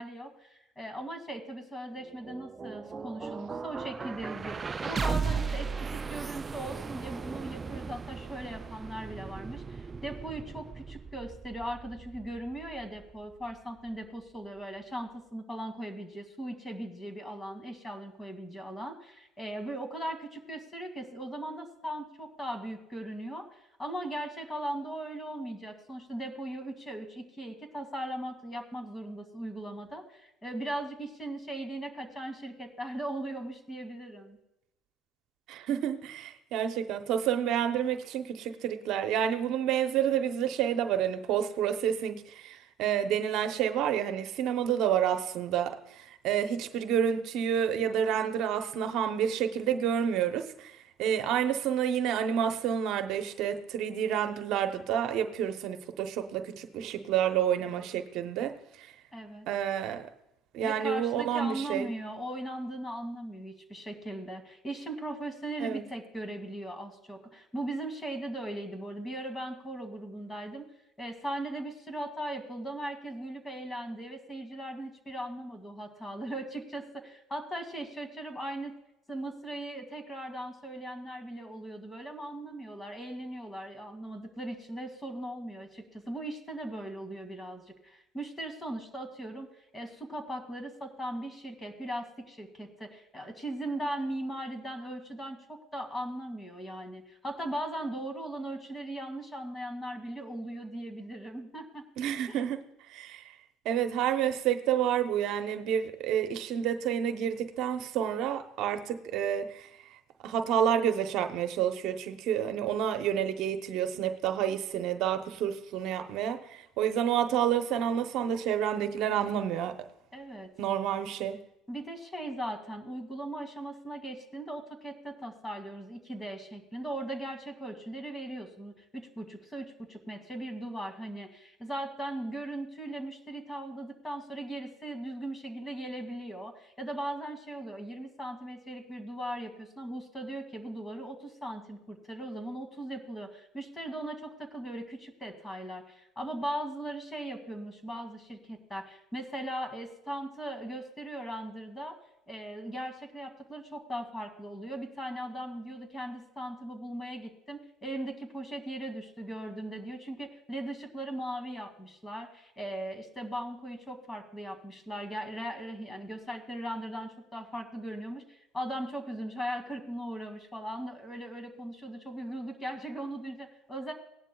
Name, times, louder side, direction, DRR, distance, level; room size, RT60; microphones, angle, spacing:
voice 1, 0.0-34.4 59.1-59.5 60.6-70.7 71.0-78.7 79.1-89.5 89.7-101.8 102.3-102.5 120.1-120.5 121.7-152.0 152.3-173.9, right 1 dB, 20° left, 6 dB, 2.2 m, -39 dB
sound 1, 2.0-14.0, right 5 dB, 30° right, 0.3 m, -37 dB
voice 2, 35.5-58.9 59.5-60.1 60.5-61.9 65.6-65.8 102.0-102.6 102.9-103.3 103.6-119.7 120.6-121.4, right 9 dB, 65° right, 7 dB, 0.8 m, -29 dB
17.5 x 11.0 x 2.3 m, 0.84 s
supercardioid pair, 85°, 0 cm